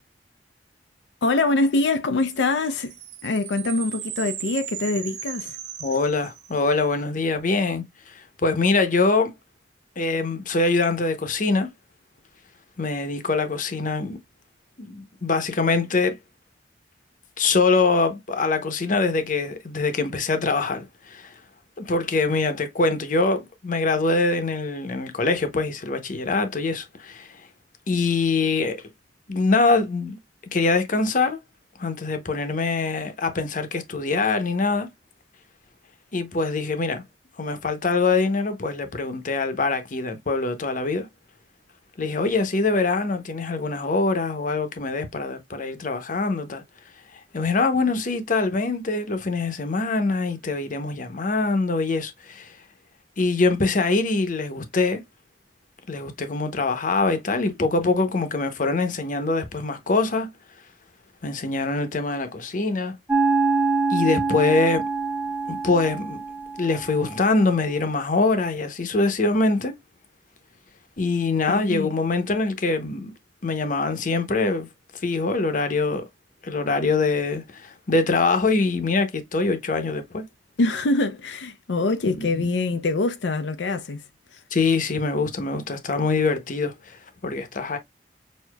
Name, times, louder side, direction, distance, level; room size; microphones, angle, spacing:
voice 1, 1.2-2.9 3.2-5.6 71.5-71.9 80.6-84.0 84.3-84.4, left 2 dB, 85° left, 0.6 m, -24 dB
sound 1, 2.2-6.8, right 10 dB, 75° right, 0.8 m, -37 dB
voice 2, 5.8-9.3 10.0-11.7 12.8-14.2 14.8-16.2 17.4-21.3 21.8-27.3 27.9-28.8 29.3-30.2 30.5-31.4 31.8-34.9 36.1-37.0 37.4-41.1 42.0-46.6 47.3-52.5 53.2-55.0 55.9-60.3 61.2-62.9 63.9-64.8 65.5-66.2 66.6-69.7 71.0-73.1 73.4-74.7 75.0-76.0 76.4-80.2 82.0-82.5 84.5-87.8, left 3 dB, 50° left, 0.8 m, -24 dB
sound 2, 63.1-67.3, right 4 dB, 10° right, 0.4 m, -25 dB
6.4 x 2.7 x 2.3 m
head